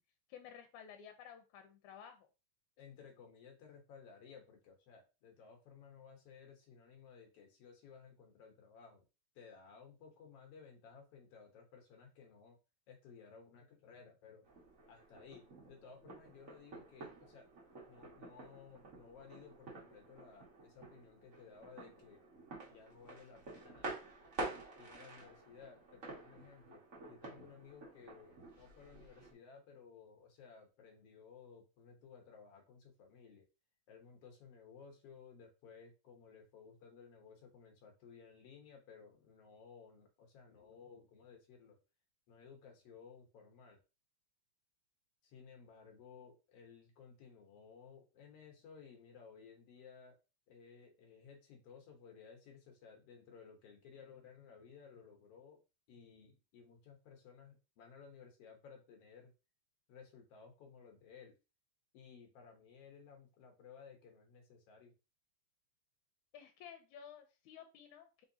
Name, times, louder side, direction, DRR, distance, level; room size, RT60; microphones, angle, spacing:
voice 1, 0.3-2.3 66.3-68.3, left 8 dB, 80° left, 6 dB, 2.0 m, -54 dB
voice 2, 2.8-9.0 9.4-12.6 12.9-14.5 14.9-17.5 17.8-22.2 22.7-23.9 24.8-33.4 33.9-41.8 42.3-43.8 45.2-50.2 50.5-55.6 55.9-59.3 59.9-61.4 61.9-64.9, left 6 dB, 60° left, 2 dB, 1.8 m, -58 dB
sound 1, 14.4-29.3, right 2 dB, 45° right, 1.0 m, -50 dB
4.5 x 3.5 x 2.7 m, 0.29 s
omnidirectional pair, 3.5 m